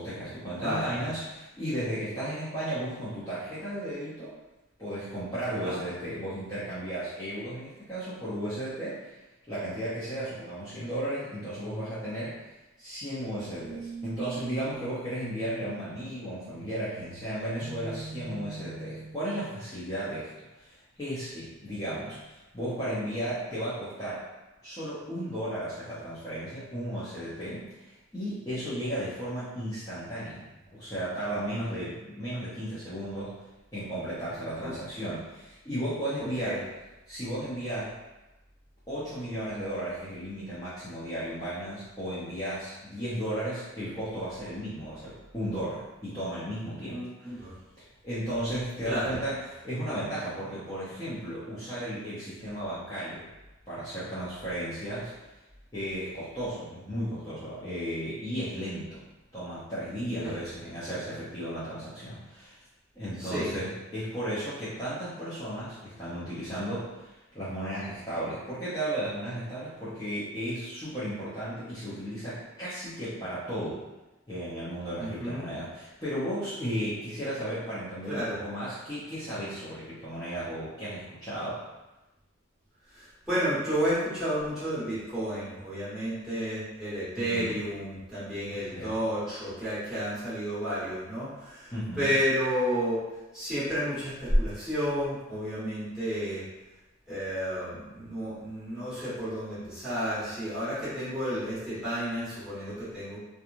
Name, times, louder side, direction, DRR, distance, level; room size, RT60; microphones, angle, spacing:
voice 1, 0.0-4.3 4.8-9.2 9.5-12.4 12.8-24.2 24.6-30.4 30.7-33.3 33.7-36.6 37.1-37.9 38.9-47.4 47.8-49.4 49.6-53.3 53.7-55.1 55.7-59.0 59.3-62.6 63.0-73.8 74.3-81.6 87.2-87.6 88.5-89.0 91.7-92.1, right 1 dB, 15° left, -14 dB, 0.7 m, -35 dB
voice 2, 0.6-1.1 5.6-5.8 34.6-34.7 36.4-36.6 46.9-47.5 48.8-49.1 60.2-60.3 63.2-63.5 75.0-75.4 78.1-78.4 82.9-93.0 93.3-96.4 97.1-103.2, equal, 5° right, -12 dB, 1.4 m, -31 dB
sound 1, 13.6-19.6, right 3 dB, 50° right, 0.3 m, -43 dB
2.9 x 2.3 x 2.5 m, 1.0 s
head